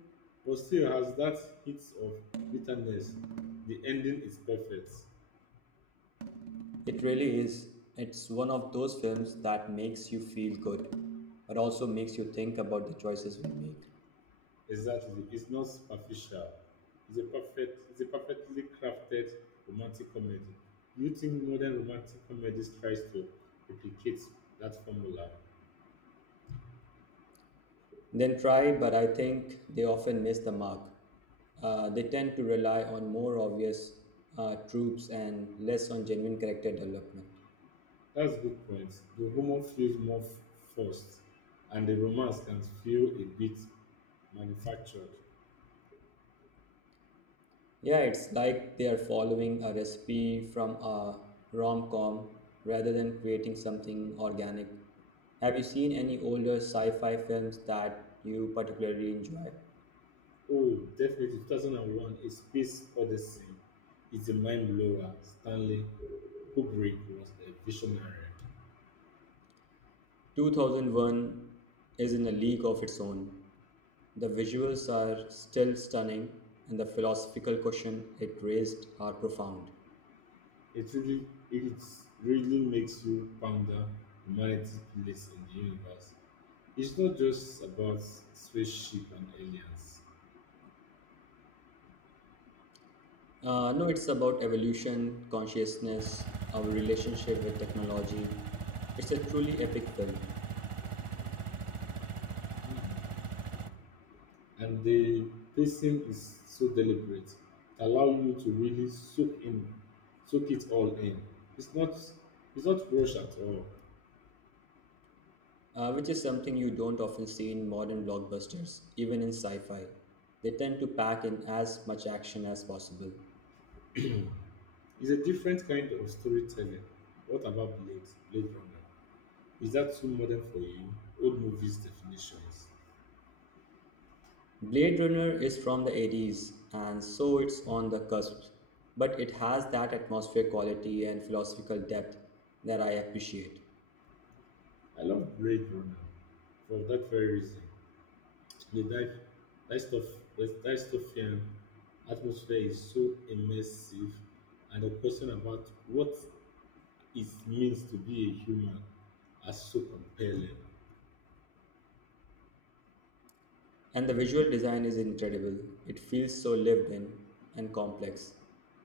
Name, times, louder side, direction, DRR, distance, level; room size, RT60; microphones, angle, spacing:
voice 1, 0.5-1.4 1.7-2.1 2.5-3.1 3.7-4.8 14.7-16.5 17.1-17.7 18.0-19.3 19.7-20.4 21.0-22.0 22.3-23.2 24.0-24.2 24.6-25.3 26.5-26.6 38.2-38.9 39.2-40.3 40.8-41.0 41.7-43.5 44.3-45.1 60.5-63.2 64.1-65.1 65.4-65.8 66.6-68.3 80.7-81.2 81.5-81.9 82.2-83.9 84.3-84.6 84.9-85.2 85.5-85.9 86.8-88.1 88.5-89.6 102.7-103.0 104.6-105.3 105.6-106.3 106.6-107.2 107.8-109.7 110.3-111.2 111.7-112.1 112.6-113.6 123.9-124.3 125.0-126.8 127.3-128.0 128.3-128.5 129.6-130.9 131.2-131.8 132.0-132.4 145.0-145.9 146.7-147.5 148.7-149.1 149.7-150.0 150.4-151.4 152.1-154.1 154.7-155.6 155.9-156.2 157.1-158.8 159.4-160.5, left 7 dB, 60° left, 8 dB, 0.9 m, -33 dB
Conga Rolls, 2.3-3.7 6.2-7.4 9.2-11.4 13.4-13.7, right 7 dB, 65° right, 1.5 m, -42 dB
voice 2, 6.9-7.6 8.0-10.8 11.5-13.7 27.9-30.8 31.6-33.9 34.3-37.2 47.8-51.2 51.5-52.3 52.6-54.7 55.4-58.0 58.2-59.5 66.0-66.8 70.4-71.4 72.0-73.3 74.2-76.3 76.7-79.6 93.4-96.2 96.5-98.4 99.0-100.2 115.7-119.9 120.4-123.2 134.6-138.3 139.0-142.1 142.6-143.5 163.9-167.1 167.5-168.3, left 1 dB, 5° right, 8 dB, 1.1 m, -32 dB
sound 1, 96.0-103.7, right 6 dB, 35° right, 0.6 m, -39 dB
20.0 x 10.5 x 4.8 m, 0.89 s
omnidirectional pair, 1.3 m